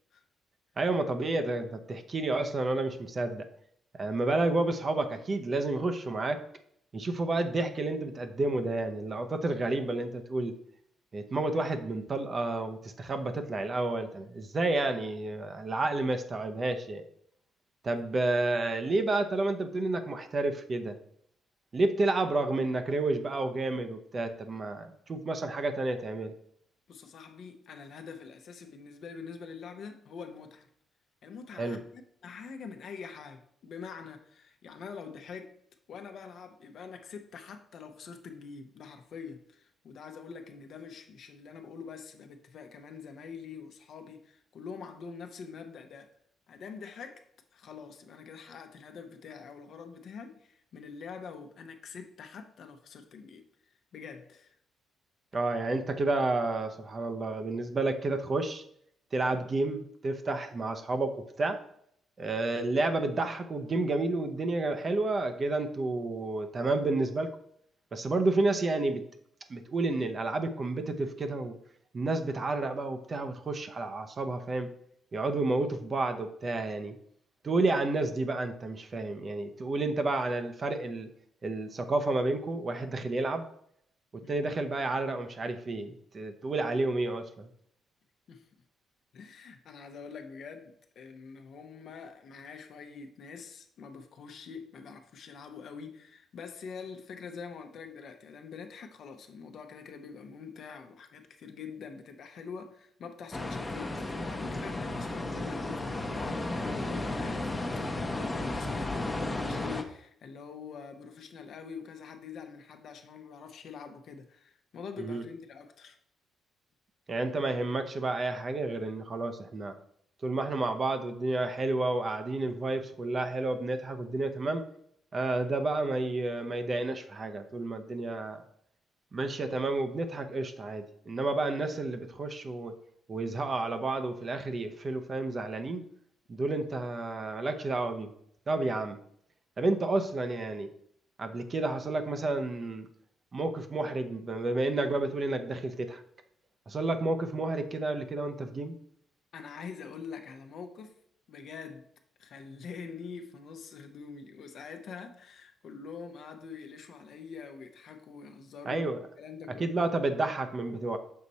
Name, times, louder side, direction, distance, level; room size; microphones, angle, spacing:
voice 1, 0.8-3.5 3.9-6.4 6.9-10.6 11.1-17.0 17.8-21.0 21.7-26.3 31.6-31.8 55.3-58.6 59.1-61.6 62.2-67.3 67.9-69.0 69.5-71.6 71.9-74.7 75.1-76.9 77.4-81.1 81.4-83.5 84.3-87.5 115.0-115.2 117.1-119.8 120.2-124.6 125.1-128.4 129.1-132.7 133.1-135.8 136.3-138.1 138.5-139.0 139.6-140.7 141.2-142.9 143.3-146.0 146.7-148.8 158.7-159.0 159.6-161.0, right 2 dB, 40° right, 0.7 m, -30 dB
voice 2, 26.9-30.7 31.2-35.6 35.9-46.1 46.5-53.4 53.9-54.5 84.2-84.3 88.3-88.5 89.1-107.7 108.0-116.0 149.3-151.0 151.3-151.9 152.2-158.9 159.2-159.8, left 6 dB, 65° left, 0.8 m, -45 dB
dawn at the sea, 103.3-109.8, left 2 dB, 15° left, 0.8 m, -33 dB
6.5 x 4.2 x 4.1 m
cardioid pair, 90°, 0 cm